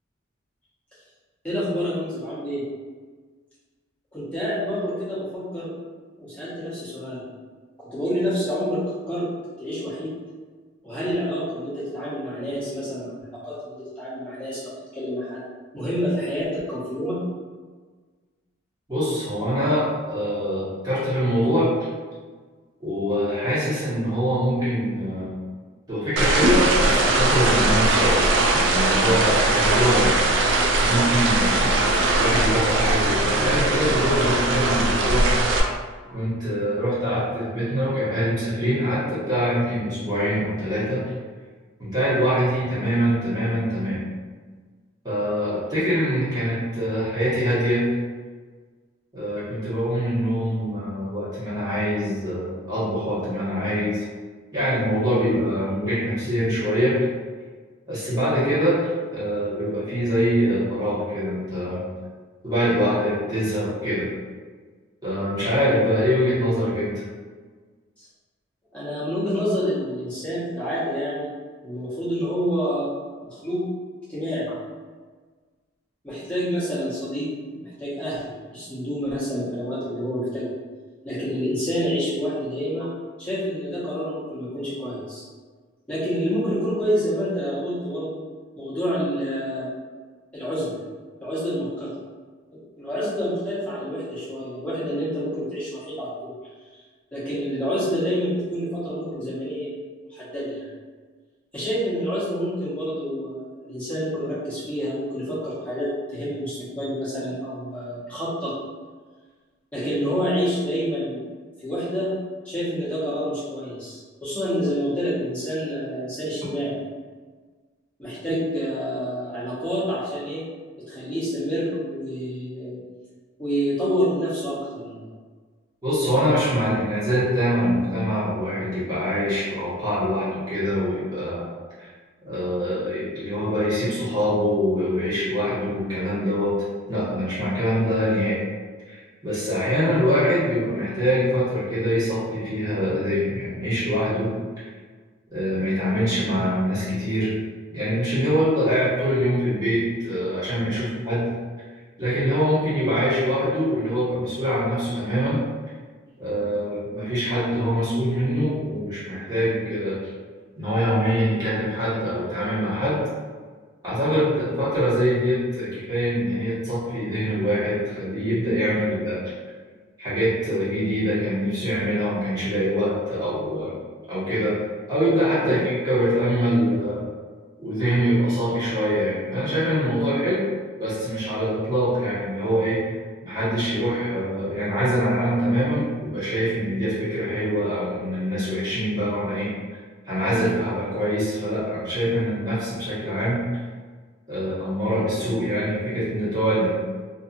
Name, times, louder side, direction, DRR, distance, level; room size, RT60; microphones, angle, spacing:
voice 1, 1.4-2.6 4.1-5.7 6.2-7.2 7.9-8.8 9.1-9.3 9.6-10.1 10.8-15.4 15.7-17.2 36.0-36.2 68.0-68.1 68.7-71.3 71.6-72.9 73.3-73.7 74.1-74.5 76.0-80.5 81.0-82.9 83.2-85.2 85.9-88.2 88.6-89.8 90.3-90.8 91.2-91.9 92.8-96.3 96.7-96.8 97.1-99.7 100.1-100.7 101.5-108.5 109.7-111.2 111.6-112.1 112.4-116.8 118.0-120.4 120.8-122.8 123.4-125.0 175.4-175.5, equal, 5° left, -12 dB, 1.0 m, -28 dB
voice 2, 18.9-21.7 22.8-25.3 25.9-28.2 28.5-30.2 30.8-35.3 36.1-41.0 41.8-44.0 45.0-47.8 49.1-54.0 54.5-57.0 57.9-61.8 62.4-64.1 65.0-66.9 118.3-118.4 125.8-131.5 131.8-131.9 132.3-136.5 136.9-138.4 138.9-144.3 145.3-147.3 147.7-151.3 152.0-155.4 156.2-160.0 160.6-163.0 163.8-169.2 170.0-173.7 174.1-174.5 174.9-177.0 177.6-180.5 180.8-182.8 183.2-189.5 190.0-193.4 194.3-196.7, equal, 20° right, -11 dB, 1.1 m, -24 dB
sound 1, 26.2-35.6, right 2 dB, 60° right, 0.4 m, -20 dB
2.7 x 2.4 x 2.5 m, 1.5 s
head